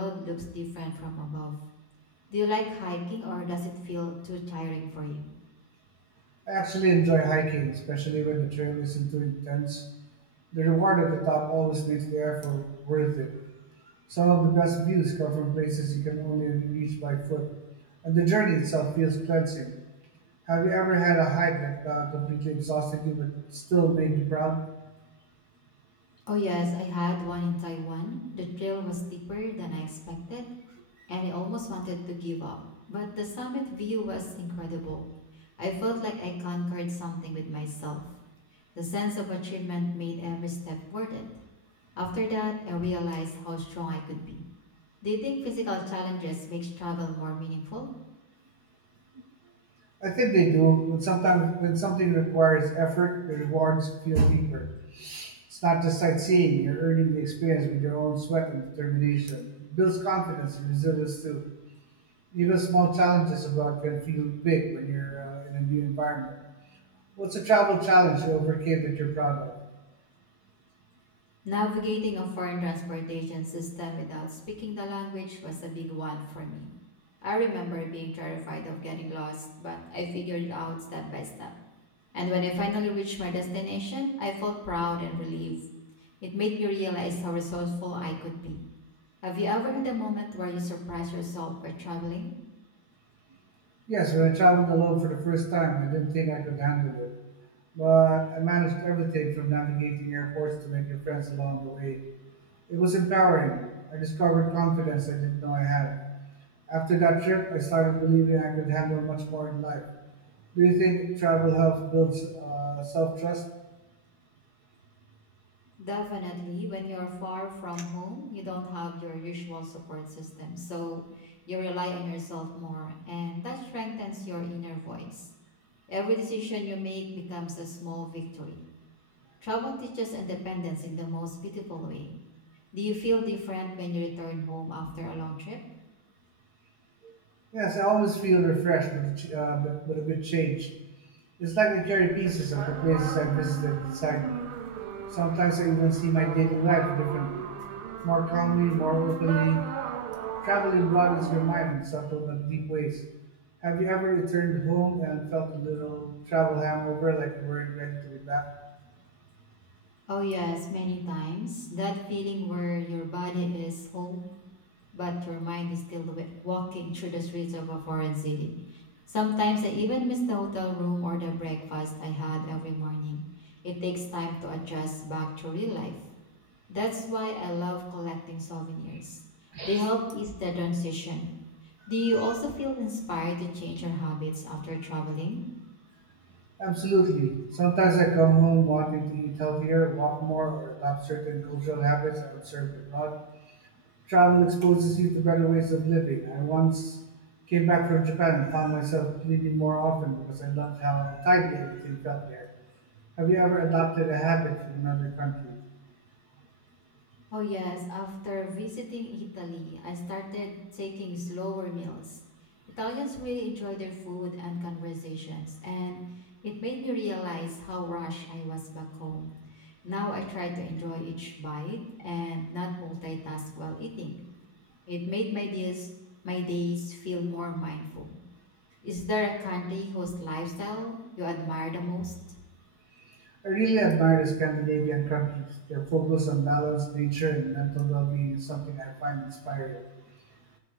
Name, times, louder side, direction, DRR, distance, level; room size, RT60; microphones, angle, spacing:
voice 1, 0.0-1.5 2.3-5.3 26.3-30.5 31.1-32.6 32.9-35.1 35.6-38.0 38.8-41.2 42.0-44.4 45.0-47.9 71.4-76.7 77.2-81.5 82.1-85.6 86.2-88.6 89.2-92.3 115.8-125.0 125.9-128.6 129.4-132.2 132.7-135.6 160.1-164.2 164.9-168.8 169.1-173.2 173.6-175.9 176.7-179.2 179.6-181.3 181.9-185.4 207.3-212.0 212.8-216.0 216.4-224.2 224.9-225.9 226.2-228.2 228.8-232.1, left 1 dB, 65° left, -1 dB, 3.1 m, -32 dB
voice 2, 6.5-9.8 10.5-13.3 14.1-17.5 18.0-19.7 20.5-24.7 50.0-54.7 54.9-61.4 62.3-66.3 67.2-69.5 93.9-97.1 97.7-102.0 102.7-105.9 106.7-109.8 110.5-113.5 137.5-140.7 141.4-144.5 145.1-147.5 148.0-149.6 150.4-153.0 153.6-158.5 179.5-179.8 186.6-193.2 194.1-197.0 197.5-202.5 203.2-205.6 233.4-239.8, right 5 dB, 55° right, 3 dB, 1.5 m, -25 dB
sound 1, 141.7-151.7, right 9 dB, 85° right, 1.6 m, -36 dB
18.0 x 6.4 x 3.8 m, 1.1 s
omnidirectional pair, 2.2 m